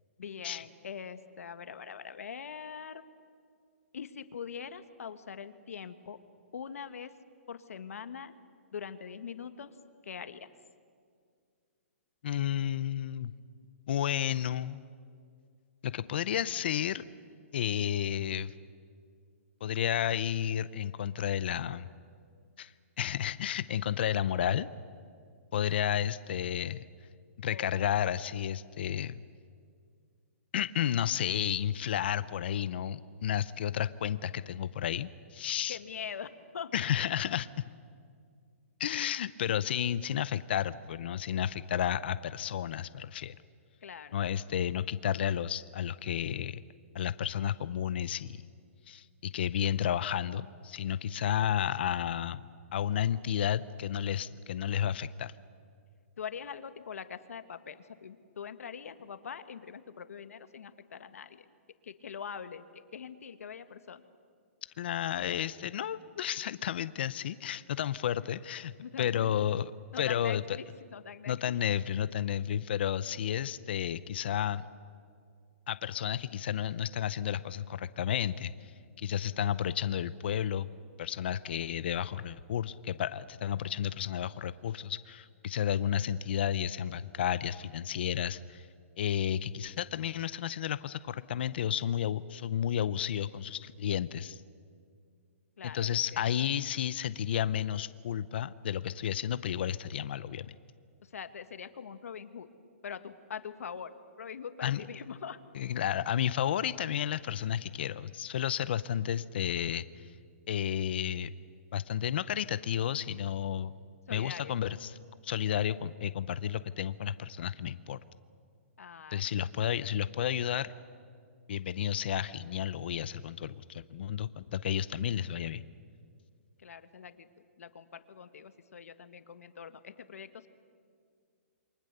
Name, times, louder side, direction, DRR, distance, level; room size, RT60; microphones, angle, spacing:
voice 1, 0.2-3.0 3.9-6.2 6.5-7.1 7.5-8.3 8.7-9.7 10.1-10.5 27.5-27.7 35.7-36.7 43.8-44.2 56.2-61.4 61.8-62.6 62.9-64.0 68.8-69.3 69.9-70.7 70.9-71.3 95.6-96.2 101.1-102.5 102.8-105.4 114.1-114.5 118.8-119.2 126.6-127.3 127.6-130.5, left 7 dB, 75° left, 11 dB, 1.5 m, -43 dB
voice 2, 12.2-13.3 13.9-14.8 15.8-17.0 17.5-18.5 19.6-21.9 22.6-22.7 23.0-24.7 25.5-26.8 27.4-29.1 30.5-35.8 36.7-37.5 38.8-43.4 44.1-46.6 46.9-48.4 48.9-52.4 52.7-55.3 64.8-70.6 71.3-74.6 75.7-78.7 79.0-80.7 81.0-88.7 89.0-94.4 95.6-100.6 104.6-104.8 105.5-110.1 110.5-111.3 111.7-113.7 114.1-115.0 115.2-118.0 119.1-120.7 121.5-125.6, left 10 dB, 45° left, 15 dB, 0.6 m, -32 dB
28.0 x 23.5 x 6.7 m, 2.2 s
hypercardioid pair, 170°, 8 cm